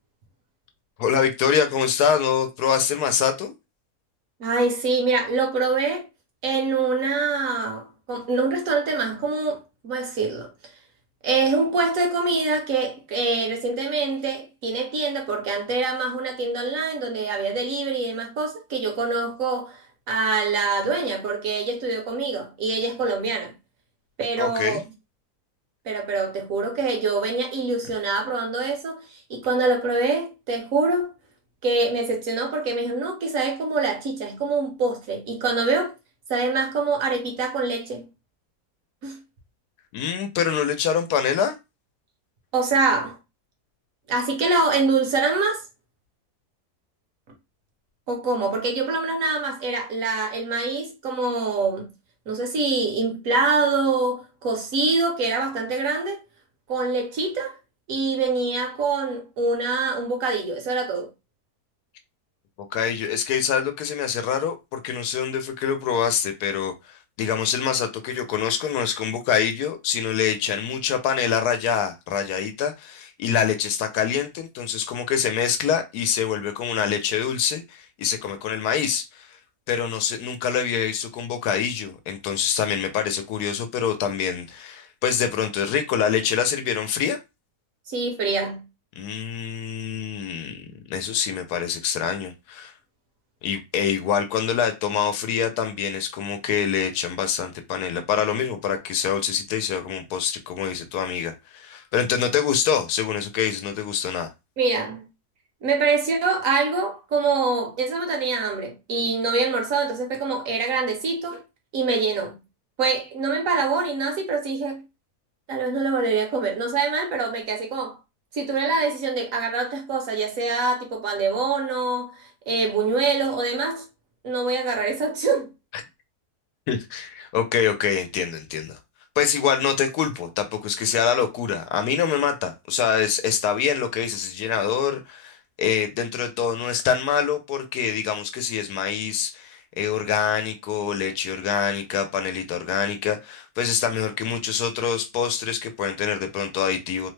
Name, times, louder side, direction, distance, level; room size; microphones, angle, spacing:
voice 1, 1.0-3.5 24.4-24.8 39.9-41.6 62.7-66.7 67.2-79.3 79.7-87.2 89.0-92.7 93.4-104.3 126.7-128.8 129.2-147.1, left 8 dB, 80° left, 1.1 m, -25 dB
voice 2, 4.4-6.0 6.4-10.5 11.2-19.8 20.1-23.5 24.2-24.8 25.9-31.1 31.6-35.9 36.3-38.0 39.0-39.2 42.5-43.2 44.1-45.6 48.1-51.9 52.3-56.2 56.7-57.6 57.9-61.1 87.9-88.6 104.6-105.1 105.6-111.4 111.7-112.3 112.8-114.8 115.5-118.0 118.3-123.8 124.2-125.5, right 3 dB, 65° right, 1.1 m, -24 dB
2.9 x 2.0 x 3.1 m
omnidirectional pair, 1.7 m